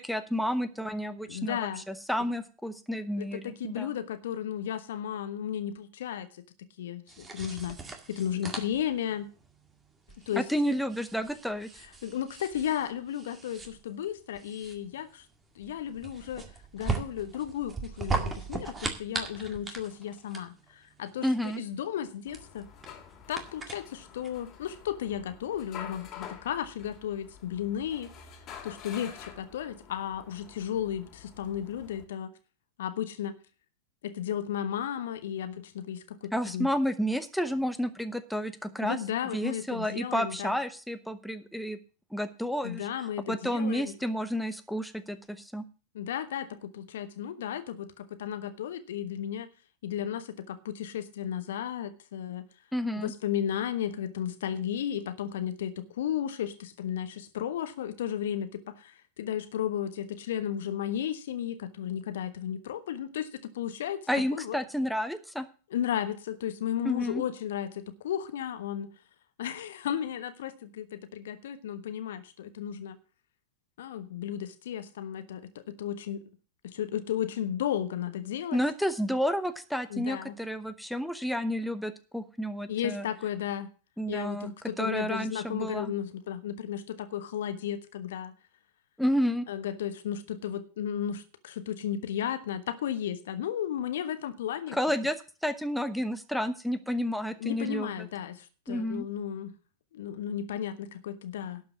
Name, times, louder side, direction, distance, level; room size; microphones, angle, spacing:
voice 1, 0.0-4.0 10.4-11.7 21.2-21.6 36.3-39.0 39.3-41.8 42.1-42.9 43.3-45.6 52.7-53.1 64.1-65.5 66.8-67.2 78.5-83.1 84.0-85.9 89.0-89.5 94.7-95.2 95.4-98.1 98.7-99.1, equal, ahead, 0.9 m, -31 dB
voice 2, 1.3-1.8 3.2-6.3 6.8-7.0 7.3-7.8 8.1-9.3 10.3-10.4 12.0-15.1 15.6-16.4 16.7-20.5 21.0-21.3 21.6-22.7 23.3-28.1 28.6-32.3 32.8-33.3 34.0-36.7 38.8-40.5 42.6-43.9 45.9-47.9 48.2-49.5 49.8-52.4 52.9-58.6 59.2-63.3 63.5-64.0 64.3-64.6 65.7-68.9 69.4-70.9 71.1-72.9 73.8-75.4 75.7-76.2 76.6-78.6 79.9-80.3 82.7-83.7 84.1-88.3 89.5-94.8 97.4-98.4 98.7-99.5 100.0-101.6, left 10 dB, 65° left, 1.2 m, -34 dB
sound 1, 7.1-24.3, right 4 dB, 15° right, 1.9 m, -39 dB
sound 2, 22.3-32.0, left 8 dB, 35° left, 2.5 m, -48 dB
12.0 x 5.4 x 8.1 m
figure-of-eight pair, 90°, 0 cm